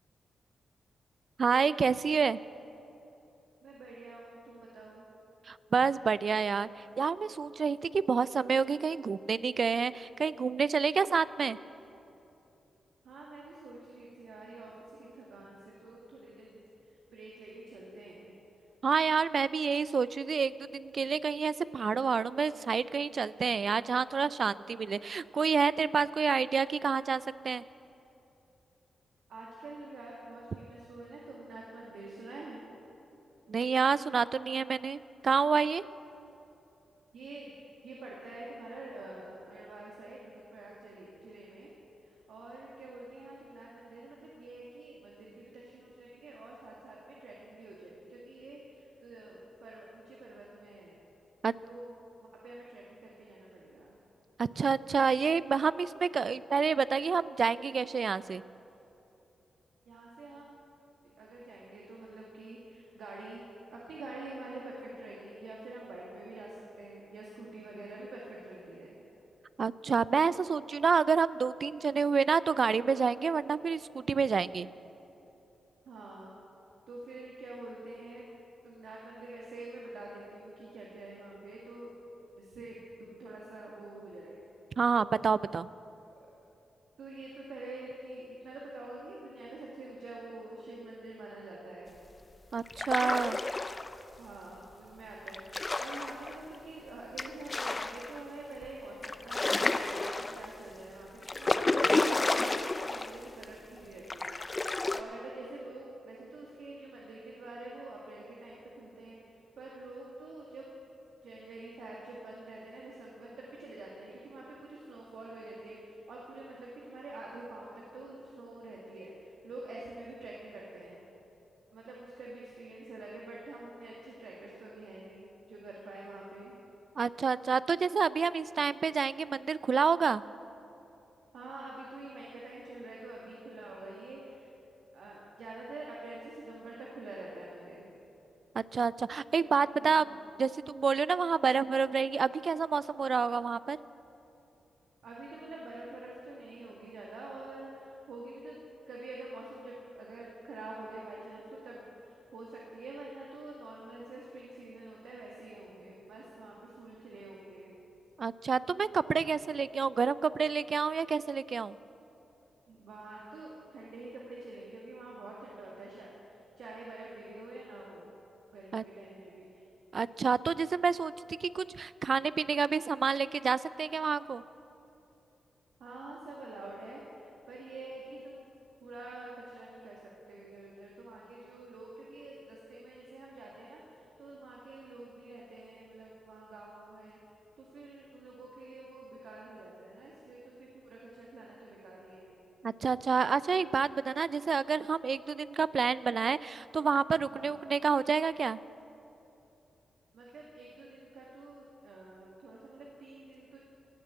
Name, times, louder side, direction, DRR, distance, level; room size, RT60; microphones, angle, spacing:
voice 1, 1.4-2.4 5.5-6.7 7.0-11.6 18.8-27.6 33.5-35.8 51.4-51.5 54.4-58.4 69.6-74.7 84.8-85.7 92.5-93.4 127.0-130.2 138.6-143.8 158.2-161.8 168.7-168.8 169.9-174.4 192.6-198.6, right 5 dB, 55° right, 18 dB, 0.3 m, -29 dB
voice 2, 3.6-5.1 13.0-18.3 29.3-32.6 37.1-37.5 37.8-41.7 42.0-51.0 51.6-54.0 59.8-60.6 61.0-69.0 75.9-76.3 76.9-78.3 78.6-81.9 82.4-84.3 87.0-92.0 94.2-104.4 104.9-109.2 109.6-110.7 111.2-121.0 121.7-126.6 131.3-134.5 134.9-137.9 139.7-140.1 145.0-148.5 148.9-157.7 162.7-168.2 168.5-169.6 175.8-178.4 178.8-187.2 187.6-192.3 197.3-197.6 200.1-203.6, right 2 dB, 80° right, -3 dB, 1.8 m, -47 dB
sound 1, 92.7-94.0 95.3-96.4 97.2-98.2 98.6-98.7 99.0-100.6 101.2-103.2 103.4-103.5 104.1-105.0, left 2 dB, 30° left, 0.6 m, -31 dB
17.0 x 6.9 x 8.5 m, 2.9 s
cardioid pair, 70°, 0 cm